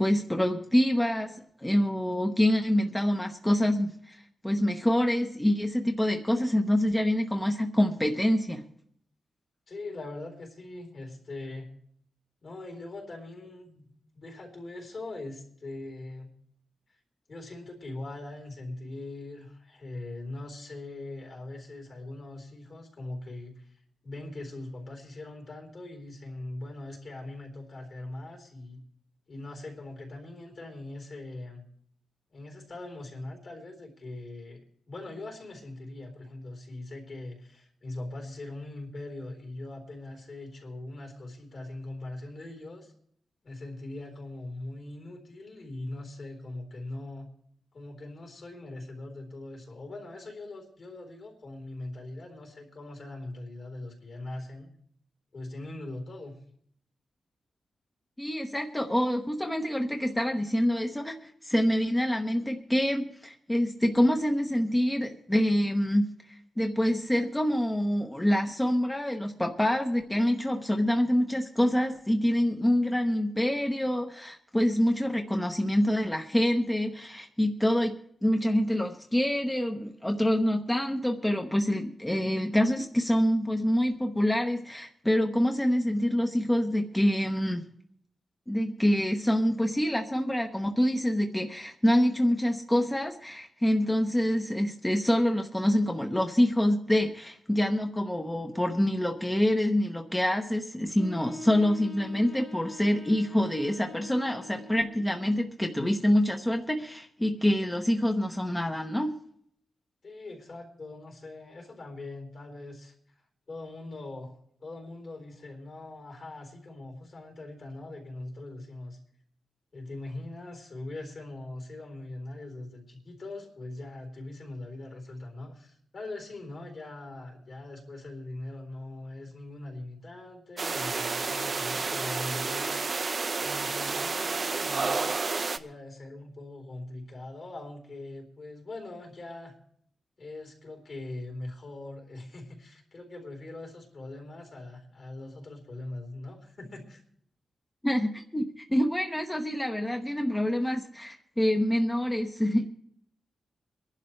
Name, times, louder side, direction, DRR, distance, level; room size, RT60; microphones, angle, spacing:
voice 1, 0.0-4.2 4.4-8.6 58.2-77.9 78.2-87.6 88.5-109.1 147.8-152.7, equal, 10° left, 3 dB, 1.0 m, -26 dB
voice 2, 9.7-11.7 12.4-13.8 14.1-16.3 17.3-28.8 29.3-31.7 32.3-42.9 43.4-47.3 47.7-54.7 55.3-56.4 110.0-112.9 113.5-119.0 119.7-132.7 133.4-139.5 140.2-147.0, left 2 dB, 55° left, 2 dB, 4.0 m, -41 dB
Wind instrument woodwind instrument, 101.0-105.1, left 2 dB, 80° left, 3.7 m, -45 dB
sound 1, 130.6-135.6, right 4 dB, 45° right, 0.7 m, -30 dB
24.0 x 11.5 x 3.3 m, 0.66 s
wide cardioid pair, 100°, 0 cm